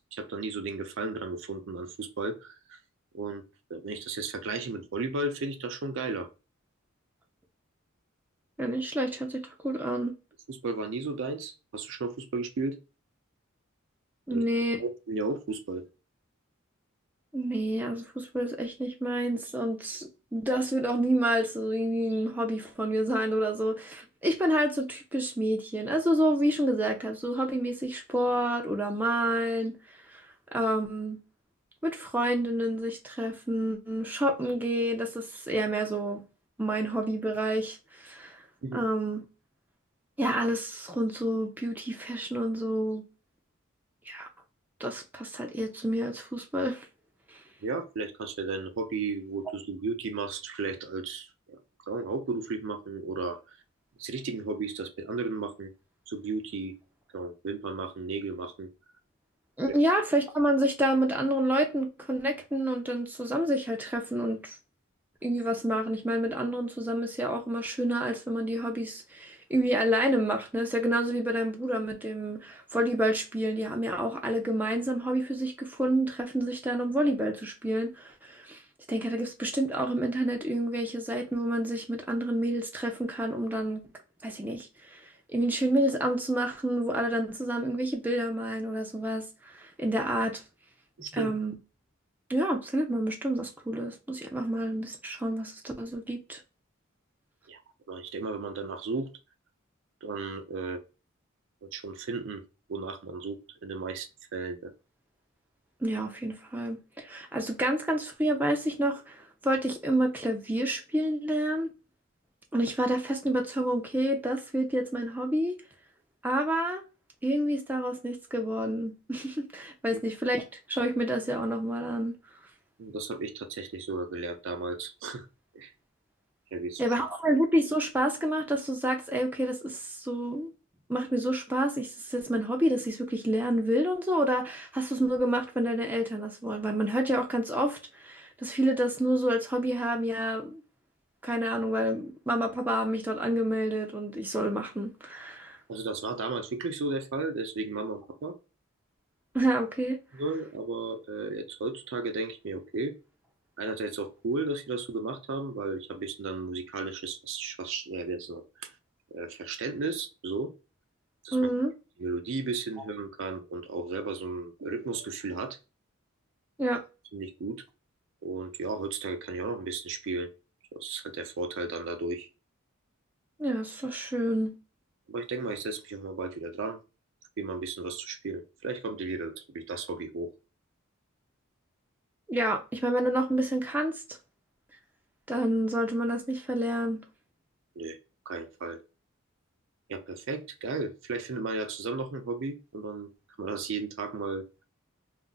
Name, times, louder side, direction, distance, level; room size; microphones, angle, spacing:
voice 1, 0.0-2.8 3.1-3.4 3.7-6.3 10.5-12.8 14.3-14.4 14.8-15.8 38.6-38.8 47.6-51.6 51.9-53.4 54.0-55.7 56.1-56.7 57.1-58.7 91.0-91.3 97.5-97.6 97.9-99.1 100.0-100.8 101.6-102.4 102.7-104.7 119.9-120.0 122.8-125.3 125.5-125.7 126.5-126.8 145.7-148.3 150.1-152.9 153.6-158.7 159.1-160.5 161.2-161.4 162.0-165.6 167.1-167.6 168.2-170.3 170.7-172.3 175.1-176.8 177.4-180.3 187.8-188.0 188.3-188.8 189.9-193.1 193.4-194.5, right 3 dB, 65° right, 0.5 m, -34 dB
voice 2, 8.6-10.1 14.3-14.8 17.3-29.8 30.5-31.2 31.8-36.2 36.6-37.8 38.0-38.4 38.7-39.2 40.2-43.0 44.1-44.3 44.8-46.9 59.6-64.6 65.2-78.6 78.9-83.8 84.2-84.7 85.3-89.3 89.8-90.4 91.1-91.5 92.3-96.4 105.8-109.2 109.4-111.7 112.5-115.5 116.2-116.8 117.2-122.2 126.8-130.5 130.9-137.8 138.0-140.6 141.2-145.6 149.3-150.0 161.3-161.7 166.6-166.8 173.4-174.5 182.3-183.9 185.3-187.0, right 1 dB, 10° right, 0.4 m, -28 dB
2.4 x 2.0 x 3.7 m
head